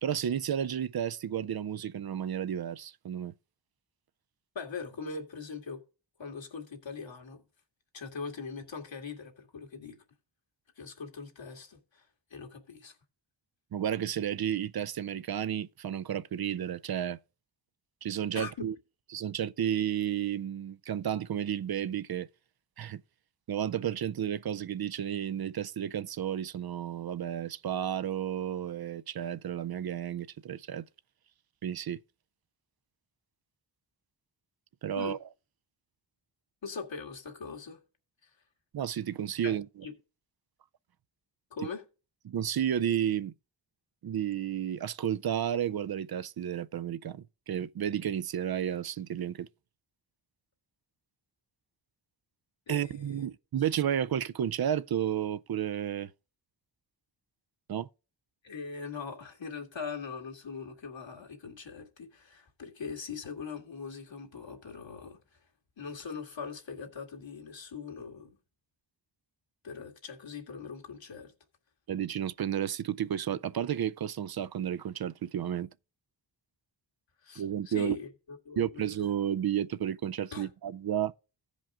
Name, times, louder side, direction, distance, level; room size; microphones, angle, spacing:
voice 1, 0.0-3.3 13.7-17.2 18.0-18.7 19.1-22.3 22.8-23.0 23.5-30.8 31.6-32.0 34.8-35.2 38.7-39.6 42.3-43.3 44.0-49.5 52.7-56.1 57.7-57.9 71.9-75.7 77.4-78.0 78.6-81.1, right 9 dB, 55° right, 0.5 m, -32 dB
voice 2, 4.6-5.8 6.2-7.4 7.9-10.0 10.8-13.0 18.3-18.5 35.0-35.2 36.6-37.8 38.2-38.4 39.4-39.5 39.8-39.9 41.5-41.8 52.7-53.3 53.6-53.7 58.4-65.4 65.8-68.3 69.6-71.3 77.2-78.1 78.5-78.9 80.3-80.5, left 5 dB, 80° left, 2.0 m, -41 dB
15.0 x 5.2 x 3.6 m
cardioid pair, 55°, 44 cm